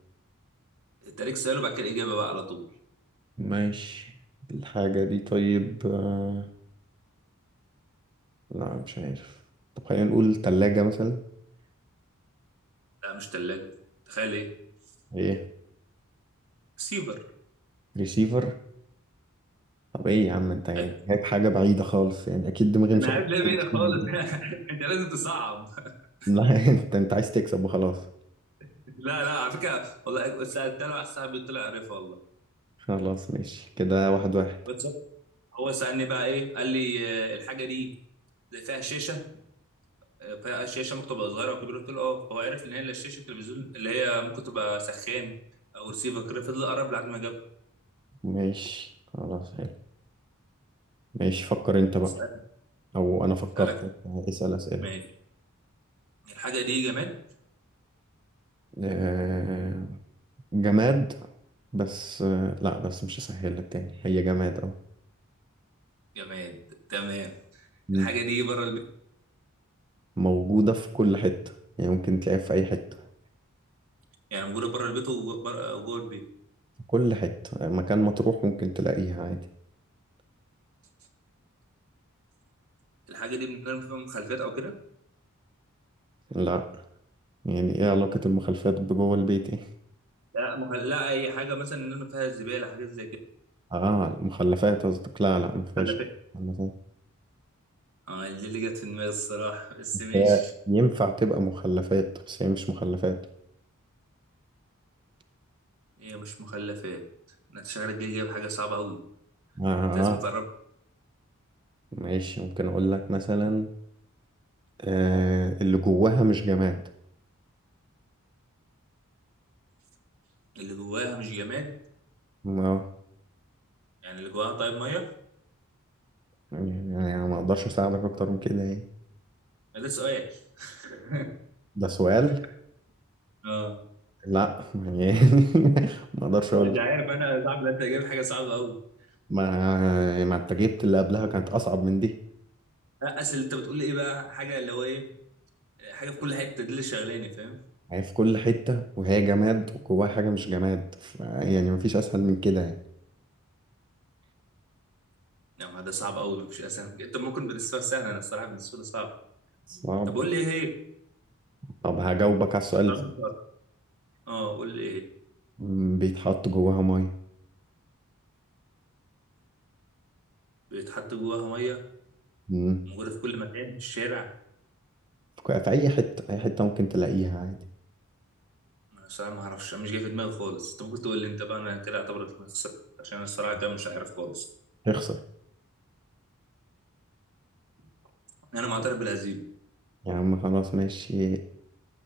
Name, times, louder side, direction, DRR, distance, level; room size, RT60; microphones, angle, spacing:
voice 1, 1.0-2.7 13.0-13.7 14.1-14.6 16.8-17.2 20.8-20.9 22.9-25.9 26.2-26.3 29.0-32.1 34.7-34.9 35.5-37.9 38.5-39.2 40.2-45.3 45.7-47.3 52.2-52.3 53.6-53.8 54.8-55.0 56.2-57.2 66.1-66.6 66.9-67.3 67.9-68.8 74.3-76.2 83.1-84.7 90.3-93.1 95.8-96.0 98.1-100.4 106.0-107.0 107.5-109.0 109.9-110.4 120.5-121.7 124.0-125.1 129.7-131.2 133.4-133.8 136.5-138.8 143.0-145.1 145.8-147.6 155.6-159.1 160.1-160.7 162.9-163.3 164.3-165.0 170.7-171.8 172.9-174.3 178.9-182.7 183.0-184.4 188.5-189.4, right 3 dB, 85° right, 3 dB, 1.5 m, -31 dB
voice 2, 3.4-4.1 4.5-6.5 8.5-9.3 9.8-11.2 15.1-15.4 17.9-18.5 19.9-23.1 23.4-23.9 26.3-28.0 32.9-34.6 48.2-48.9 49.1-49.7 51.1-52.1 52.9-54.9 58.8-60.0 60.5-61.2 61.7-64.7 67.9-68.1 70.2-71.4 71.8-72.8 76.9-79.4 86.3-86.7 87.4-89.7 93.7-95.9 96.4-96.7 100.1-103.2 109.6-110.2 111.9-113.7 114.8-116.8 122.4-122.8 126.5-128.8 131.8-132.4 134.2-136.8 139.3-142.2 147.9-152.8 159.7-160.2 161.8-162.9 165.6-167.1 172.5-172.8 175.4-177.6 184.8-185.2 190.1-191.4, right 2 dB, 20° right, 7 dB, 0.5 m, -25 dB
14.5 x 6.7 x 2.5 m, 0.71 s
head